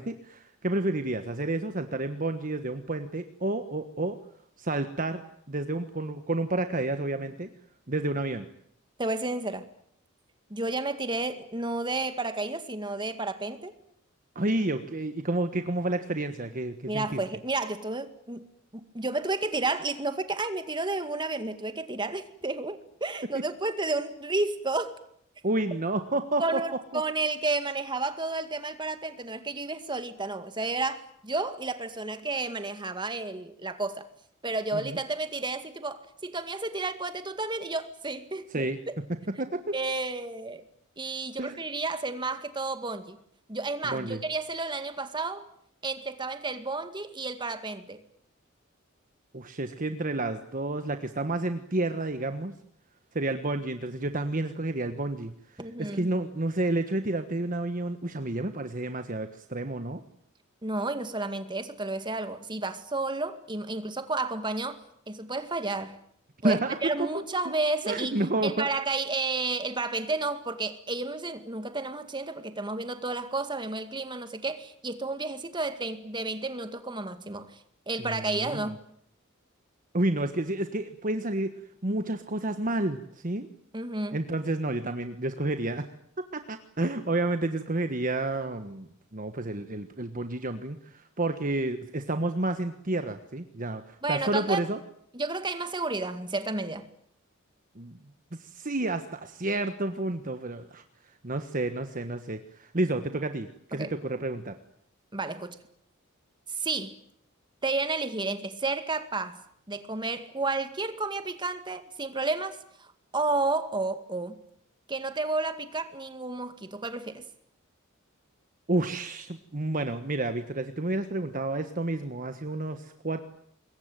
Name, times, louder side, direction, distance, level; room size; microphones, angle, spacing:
voice 1, 0.0-4.2 4.6-5.2 5.5-7.5 7.9-8.5 14.3-17.2 25.4-26.6 26.9-27.0 34.7-35.0 38.5-38.8 39.4-39.8 41.4-41.6 43.8-44.2 49.3-52.5 53.1-60.0 66.4-66.9 67.4-67.5 67.8-68.7 78.0-78.7 79.9-81.5 81.8-83.5 84.1-85.9 86.3-94.8 97.7-98.0 98.4-100.8 101.2-104.5 118.7-123.2, right 2 dB, 40° right, 1.4 m, -30 dB
voice 2, 9.0-9.7 10.5-13.7 16.9-18.5 18.7-24.9 26.4-34.1 34.4-38.7 39.7-40.6 41.0-43.2 43.5-45.5 45.8-48.0 55.6-56.1 60.6-64.8 65.1-66.0 66.4-77.6 77.9-78.8 83.7-84.2 94.0-94.6 95.1-96.9 103.7-103.9 105.1-105.6 106.5-106.9 107.6-109.4 109.7-112.9 113.1-114.4 114.9-117.2, right 3 dB, 20° right, 2.1 m, -31 dB
25.5 x 22.0 x 9.2 m
head